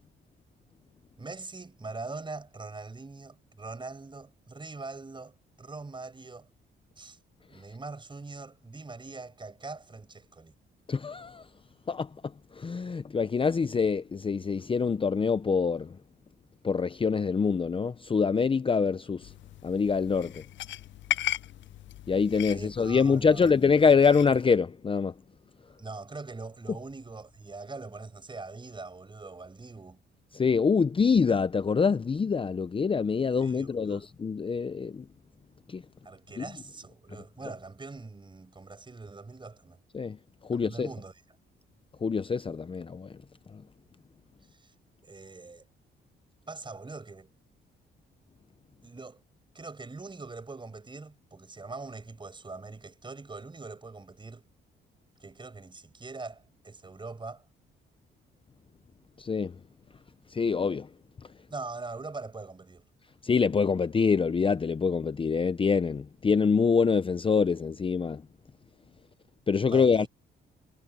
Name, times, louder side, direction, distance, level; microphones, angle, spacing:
voice 1, 1.2-6.5 7.0-7.2 7.5-10.5 22.5-23.5 25.8-30.0 33.4-34.1 36.0-39.8 40.5-41.2 44.5-44.7 45.0-45.6 46.5-47.3 48.8-49.2 49.5-54.4 55.2-57.4 61.5-62.8 69.7-70.1, right 3 dB, 25° right, 5.5 m, -42 dB
voice 2, 10.9-11.4 11.9-12.1 12.6-15.9 16.6-19.3 19.6-20.4 22.1-25.1 30.3-35.0 35.7-35.8 36.4-36.5 39.9-40.2 40.4-40.9 42.0-43.1 59.2-59.5 60.3-60.9 63.2-68.2 69.5-70.1, left 5 dB, 25° left, 0.7 m, -25 dB
sound 1, 19.2-24.4, left 14 dB, 70° left, 0.5 m, -37 dB
cardioid pair, 90°, 20 cm